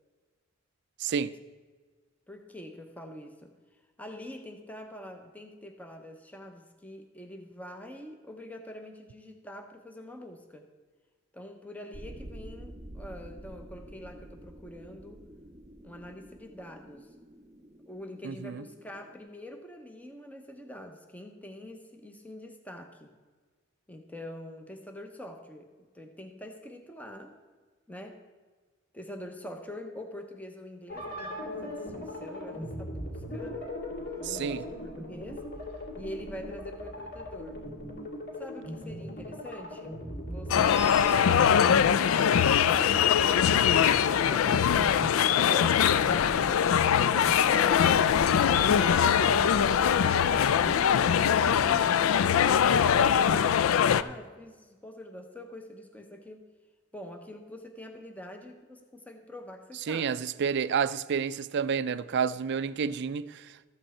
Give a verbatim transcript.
Sim. Por que que eu falo isso? Ali tem que estar a palavra, tem que ter palavras-chave que ele vai obrigatoriamente digitar para fazer uma busca. Então, por ali é que vem. Uh, então, eu coloquei lá que eu estou procurando um analista de dados. O LinkedIn vai Uhum. buscar primeiro por ali um analista de dados, quem tem esse, isso em destaque. Então, testador de software. Então, tem que estar escrito lá, né? Testador de software, ou português ou inglês, se ela vai essa busca Sim. em português, e ele vai trazer para o recrutador. Sabe o que seria interessante? Você... pós-graduação, com isso, com isso, aquilo. Bom, aquilo que você tem habilidade e que você consegue provar que você Sim, sabe. as, experi as experiências também, né? No caso do meu LinkedIn,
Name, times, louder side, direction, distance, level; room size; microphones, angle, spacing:
voice 1, 1.0-1.3 18.2-18.6 34.2-34.7 59.9-63.6, right 6 dB, 60° right, 0.4 m, -30 dB
voice 2, 2.3-3.5 4.0-10.7 11.3-15.2 15.8-17.1 17.9-23.1 23.9-25.7 25.9-27.3 27.9-28.2 28.9-33.6 34.0-35.4 36.0-37.6 38.4-43.7 44.0-46.6 52.6-56.4 56.9-60.2, left 1 dB, 10° left, 0.8 m, -44 dB
sound 1, 11.9-19.2, right 1 dB, 35° right, 0.8 m, -48 dB
sound 2, 30.9-50.7, left 1 dB, 50° left, 2.5 m, -39 dB
sound 3, 40.5-54.0, left 8 dB, 80° left, 0.3 m, -22 dB
13.5 x 7.9 x 4.3 m
head